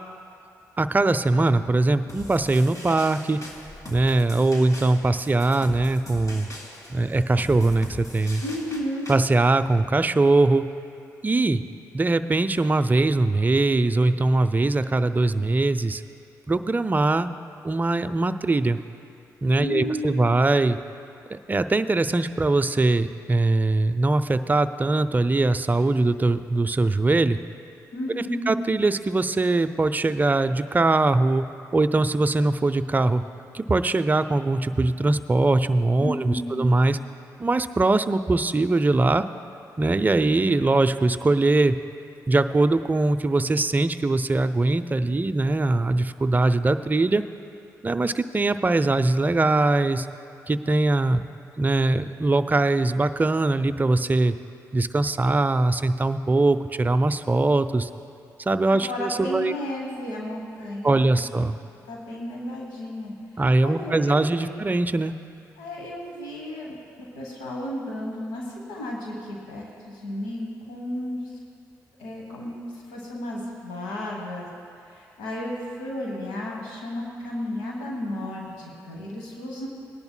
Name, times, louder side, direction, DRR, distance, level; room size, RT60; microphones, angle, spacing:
voice 1, 0.8-3.4 3.9-6.5 6.9-8.4 9.1-10.7 11.2-11.6 11.9-16.0 16.5-17.3 17.6-18.8 19.4-20.8 21.3-27.4 28.5-31.4 31.7-33.2 33.5-37.0 37.4-39.3 39.8-41.8 42.3-47.2 47.8-50.1 50.5-51.2 51.6-54.4 54.7-57.9 58.5-59.5 60.8-61.6 63.4-65.1, right 2 dB, 25° right, 10 dB, 0.4 m, -21 dB
sound 1, 2.1-9.1, left 1 dB, 45° left, 2.1 m, -41 dB
voice 2, 8.4-9.2 19.6-20.5 27.9-28.5 36.0-36.6 58.7-61.3 61.9-64.6 65.6-71.4 72.0-74.5 74.8-79.7, left 1 dB, 85° left, -2 dB, 1.2 m, -33 dB
19.0 x 10.5 x 2.2 m, 2.6 s
hypercardioid pair, 45°, 8 cm